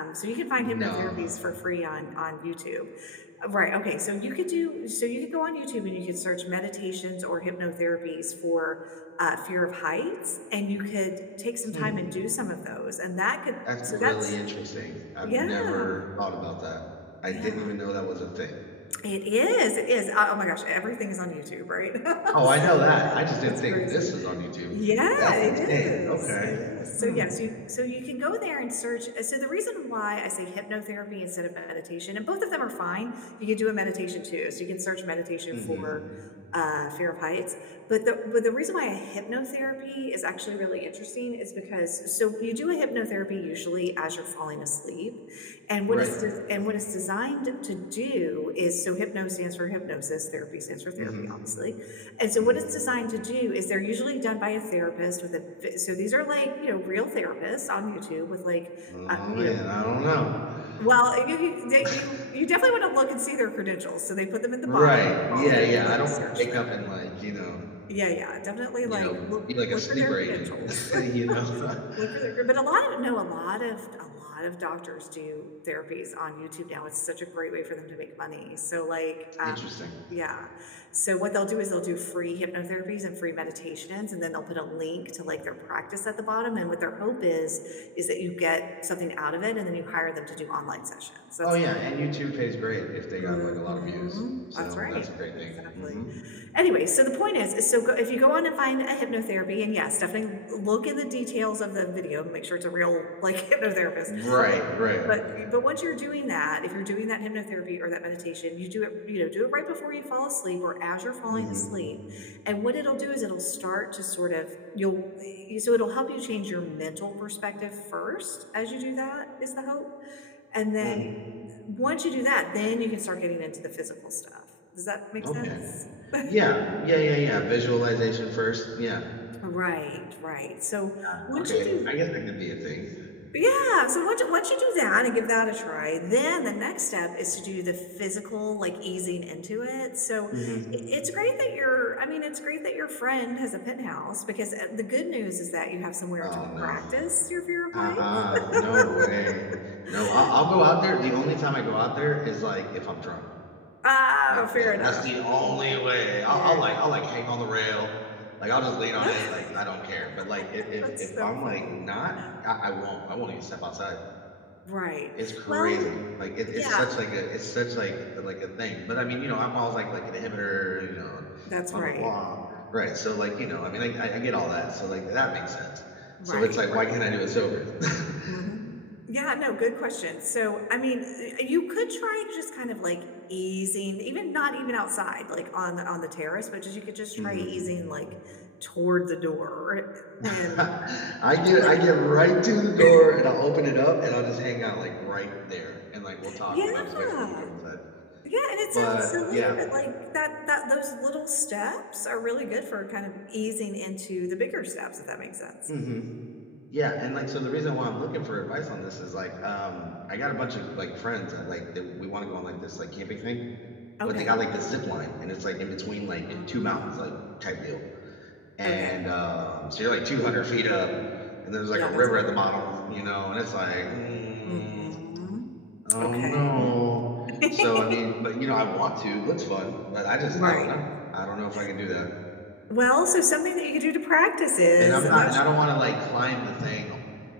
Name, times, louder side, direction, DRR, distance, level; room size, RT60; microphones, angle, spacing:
voice 1, 0.0-8.8 9.2-10.2 10.5-13.6 13.9-14.2 15.2-16.0 17.3-17.7 18.9-22.4 22.6-22.9 23.4-24.1 24.7-33.1 33.4-36.0 36.5-37.5 37.9-59.6 60.8-66.7 67.9-69.4 69.7-71.4 72.0-79.7 80.1-91.1 91.4-91.5 93.2-95.1 95.6-104.6 105.0-114.5 114.7-121.1 121.7-124.4 124.7-125.5 126.1-126.3 129.4-131.9 133.3-146.3 146.6-149.4 149.8-150.3 153.8-155.0 156.3-156.8 159.0-159.3 160.8-161.8 162.2-162.3 164.7-165.1 165.5-165.9 166.5-167.0 171.5-172.1 176.2-177.0 178.3-178.8 179.1-188.1 188.6-189.9 190.2-190.7 191.6-191.7 192.8-193.0 196.2-197.5 198.2-205.6 214.0-214.3 216.1-216.9 218.6-219.1 221.7-222.4 224.5-225.5 226.0-226.7 227.4-227.9 230.3-230.8 231.5-231.7 232.7-235.3, left 3 dB, 85° left, 10 dB, 0.7 m, -28 dB
voice 2, 0.6-1.2 11.7-12.0 13.7-16.8 17.2-18.6 22.3-24.7 25.2-26.6 27.0-27.3 35.5-35.9 45.9-46.1 51.0-51.3 52.3-52.6 58.9-60.8 61.8-62.0 64.7-66.1 66.4-67.6 68.8-69.2 69.5-72.3 79.4-79.9 91.4-94.2 94.5-96.1 104.1-105.1 111.3-111.6 120.8-121.1 125.2-125.6 126.3-129.1 131.0-133.1 140.3-140.6 146.2-146.8 147.7-149.4 149.9-153.2 154.3-157.9 158.4-162.1 162.4-164.0 165.2-172.4 172.7-178.5 187.2-187.5 190.2-197.8 198.7-199.6 205.7-206.0 206.7-213.4 214.1-217.1 217.4-217.8 218.1-218.3 218.6-220.9 221.4-224.9 225.8-227.0 227.5-230.8 231.1-232.1 234.8-237.0, equal, 55° left, 2 dB, 1.5 m, -27 dB
20.0 x 8.1 x 7.3 m, 2.5 s
head